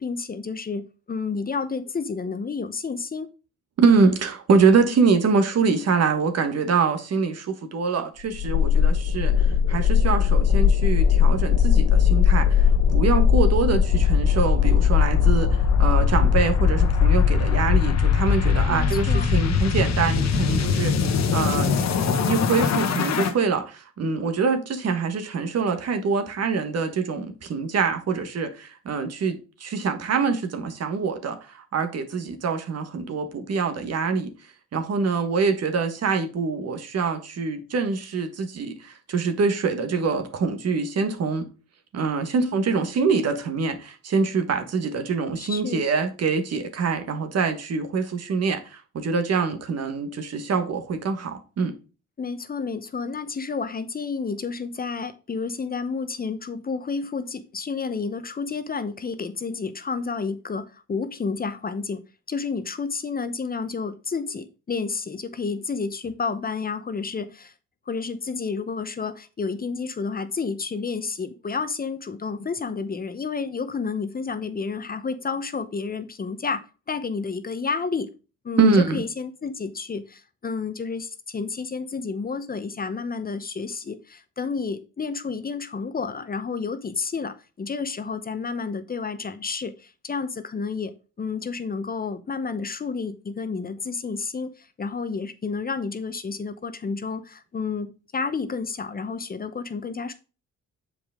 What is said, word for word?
并且就是，嗯，一定要对自己的能力有信心。嗯，我觉得听你这么梳理下来，我感觉到心里舒服多了。确实，我觉得是还是需要首先去调整自己的心态，不要过多的去承受，比如说来自呃长辈或者是朋友给的压力，就他们觉得啊这个事情很简单，你肯定就是呃一恢复可能就会了。嗯，我觉得之前还是承受了太多他人的这种评价，或者是嗯、呃去去想他们是怎么想我的，而给自己造成了很多不必要的压力。然后呢，我也觉得下一步我需要去正视自己，就是对水的这个恐惧，先从嗯，先从这种心理的层面，先去把自己的这种心是。结给解开，然后再去恢复训练。我觉得这样可能就是效果会更好。嗯。没错没错，那其实我还建议你就是在比如现在目前逐步恢复技训练的一个初阶段，你可以给自己创造一个无评价环境。就是你初期呢，尽量就自己练习，就可以自己去报班呀，或者是或者是自己如果说有一定基础的话，自己去练习，不要先主动分享给别人，因为有可能你分享给别人还会遭受别人评价带给你的一个压力。嗯，你就可以嗯。先自己去嗯，就是前期先自己摸索一下，慢慢的学习，等你练出一定成果了，然后有底气了，你这个时候再慢慢的对外展示，这样子可能也嗯，就是能够慢慢的树立一个你的自信心，然后也也能让你这个学习的过程中，嗯，压力更小，然后学的过程更加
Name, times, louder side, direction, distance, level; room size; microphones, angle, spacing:
voice 1, 0.0-3.3 18.7-19.3 45.4-45.8 52.2-62.0 62.3-67.5 67.9-78.1 78.4-100.1, left 5 dB, 30° left, 0.8 m, -30 dB
voice 2, 3.8-20.9 21.3-34.3 34.7-41.5 41.9-51.7 78.6-79.0, right 5 dB, 55° right, 1.4 m, -24 dB
sound 1, 8.3-23.3, left 7 dB, 60° left, 1.2 m, -20 dB
7.0 x 5.1 x 3.6 m
cardioid pair, 90°, 30 cm